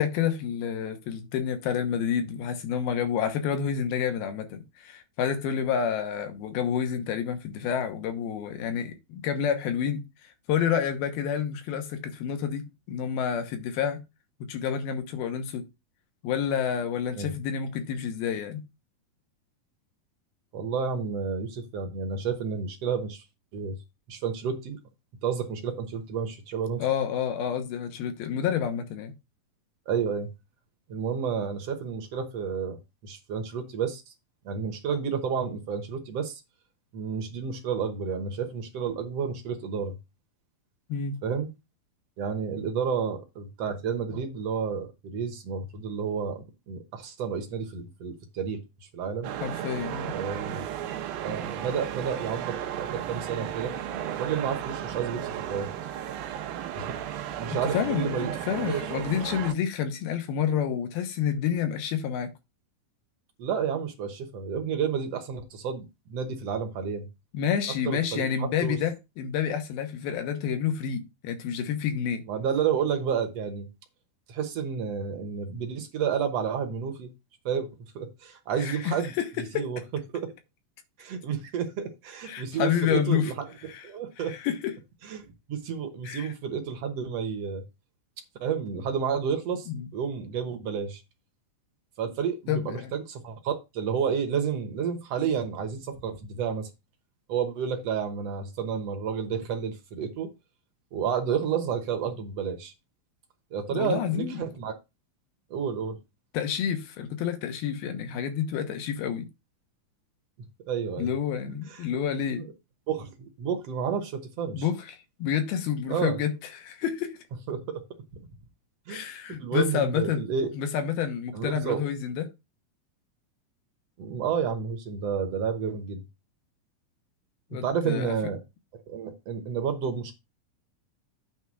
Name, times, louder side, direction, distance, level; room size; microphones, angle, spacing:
voice 1, 0.0-14.0 14.5-15.6 16.2-18.6 26.8-29.1 40.9-41.2 49.4-50.1 57.7-62.3 67.3-72.2 78.6-79.3 79.5-79.7 82.3-83.3 83.7-83.9 84.2-84.7 86.0-86.3 89.7-89.9 92.5-92.9 103.7-104.5 106.3-109.3 111.0-112.5 114.5-117.2 118.9-120.2 120.5-122.3 127.5-128.1, left 8 dB, 85° left, 3.0 m, -29 dB
voice 2, 20.5-23.2 23.5-23.7 24.1-24.8 25.2-26.9 29.9-30.3 30.9-32.8 33.0-34.0 34.4-36.4 36.9-40.0 41.2-41.5 42.2-48.6 48.9-49.3 50.1-50.6 51.2-53.7 54.2-55.7 56.7-59.0 63.4-67.1 67.8-68.8 72.3-73.7 74.3-77.1 77.4-77.7 77.9-79.1 79.5-79.8 80.1-80.3 81.0-83.3 83.8-84.3 85.0-87.6 88.4-91.0 92.0-96.7 97.3-100.3 100.9-102.7 103.5-104.7 105.5-106.0 110.7-111.1 111.7-111.8 112.4-112.5 112.9-114.7 115.9-116.2 117.5-117.8 118.9-119.0 119.4-120.5 121.3-121.8 124.0-126.0 127.5-128.4 128.9-130.1, right 7 dB, 65° right, 1.6 m, -30 dB
sound 1, 49.2-59.5, right 11 dB, 90° right, 2.6 m, -34 dB
9.0 x 3.4 x 6.2 m
omnidirectional pair, 4.2 m